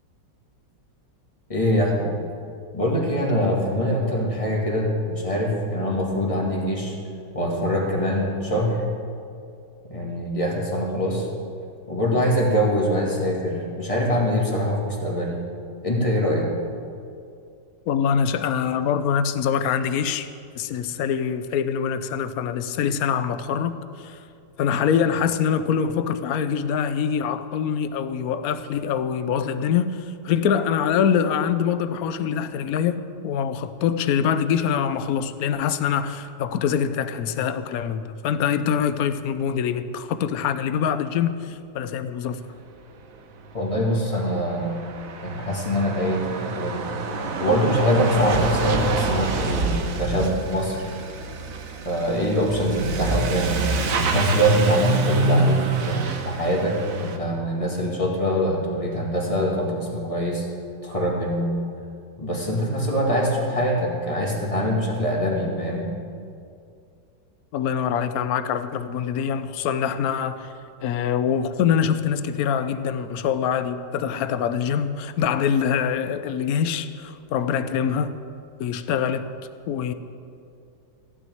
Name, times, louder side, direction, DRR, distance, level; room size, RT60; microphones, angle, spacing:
voice 1, 1.5-2.1 2.7-7.0 7.3-8.8 9.9-11.3 11.9-15.4 15.8-16.5 43.5-44.8 45.2-46.8 47.4-50.9 51.8-60.5 60.8-61.5 62.2-65.9, equal, 20° left, -2 dB, 2.0 m, -24 dB
voice 2, 17.9-20.3 20.6-24.2 24.6-42.4 67.5-70.5 70.8-78.2 78.6-79.3 79.7-79.9, left 7 dB, 65° left, 12 dB, 0.9 m, -24 dB
Truck / Accelerating revving vroom, 43.5-43.6 43.8-57.2, right 3 dB, 55° right, 1.2 m, -26 dB
15.0 x 6.3 x 9.2 m, 2.5 s
omnidirectional pair, 2.0 m